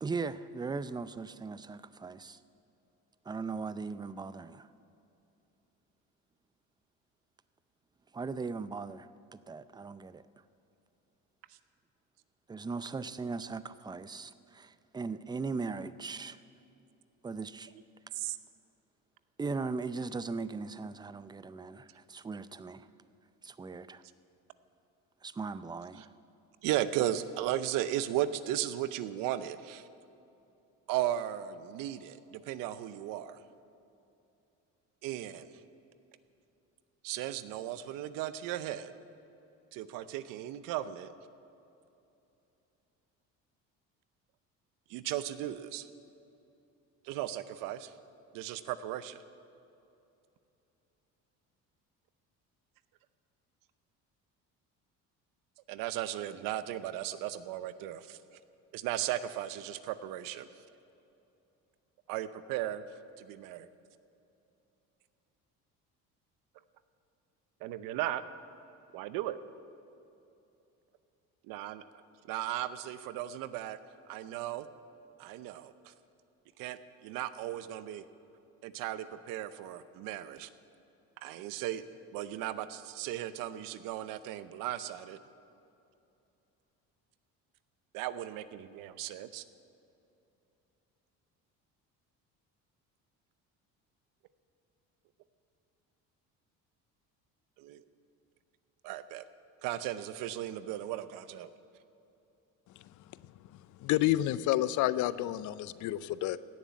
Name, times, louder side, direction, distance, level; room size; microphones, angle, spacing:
voice 1, 0.0-2.4 3.3-4.7 8.1-10.2 12.5-16.4 17.2-17.7 19.4-22.9 23.4-24.0 25.2-26.1, right 4 dB, 15° right, 0.4 m, -38 dB
voice 2, 26.6-29.9 30.9-33.4 35.0-35.5 37.0-38.9 39.7-41.1 44.9-45.9 47.0-47.9 48.3-49.2 55.7-58.2 58.7-60.5 62.1-62.8 63.2-63.7 67.6-68.2 68.9-69.4 71.5-71.8 72.3-73.8 74.1-74.7 75.2-75.9 76.6-78.0 78.6-80.5 81.2-81.8 82.1-85.2 87.9-89.4 97.6-97.8 98.8-99.2 99.6-101.5, right 12 dB, 80° right, 0.8 m, -36 dB
voice 3, 103.8-106.4, left 14 dB, 65° left, 0.6 m, -29 dB
16.5 x 7.4 x 9.5 m
cardioid pair, 105°, 33 cm